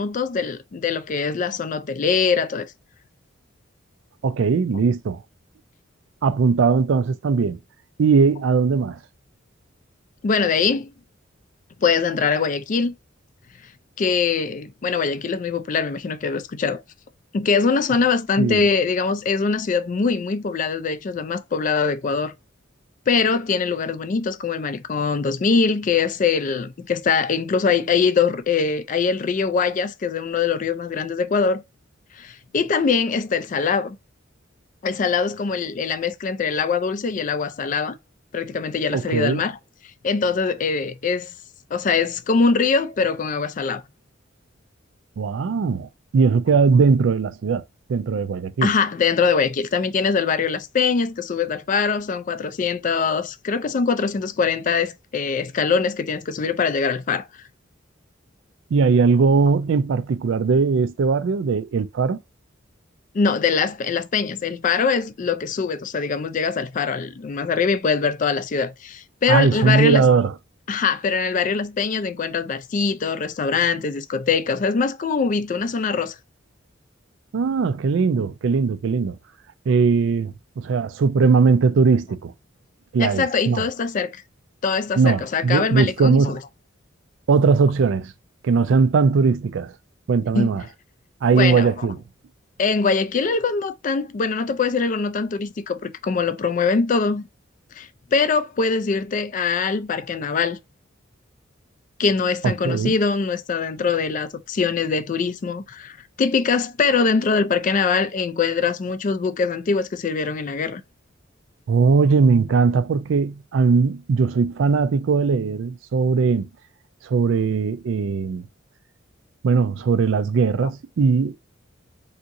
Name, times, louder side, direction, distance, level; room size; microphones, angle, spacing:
voice 1, 0.0-2.7 10.2-10.9 11.8-12.9 14.0-16.8 17.3-22.3 23.1-31.6 32.2-34.0 34.8-38.0 38.3-39.6 40.0-41.3 41.7-43.8 48.6-57.3 63.1-70.1 70.7-76.2 83.0-84.2 84.6-86.4 90.4-90.6 91.3-91.9 92.6-97.2 97.8-100.6 102.0-110.8, left 5 dB, 40° left, 0.3 m, -22 dB
voice 2, 4.2-5.2 6.2-7.6 8.0-9.0 18.4-18.6 38.9-39.4 45.2-47.6 47.9-48.7 58.7-62.2 69.3-70.3 77.3-79.2 79.7-82.3 82.9-83.6 85.0-86.4 87.3-88.1 88.4-89.7 90.1-90.6 91.2-92.0 102.4-103.0 111.7-116.5 117.0-118.4 119.4-121.4, right 5 dB, 70° right, 0.4 m, -19 dB
3.5 x 2.8 x 2.5 m
head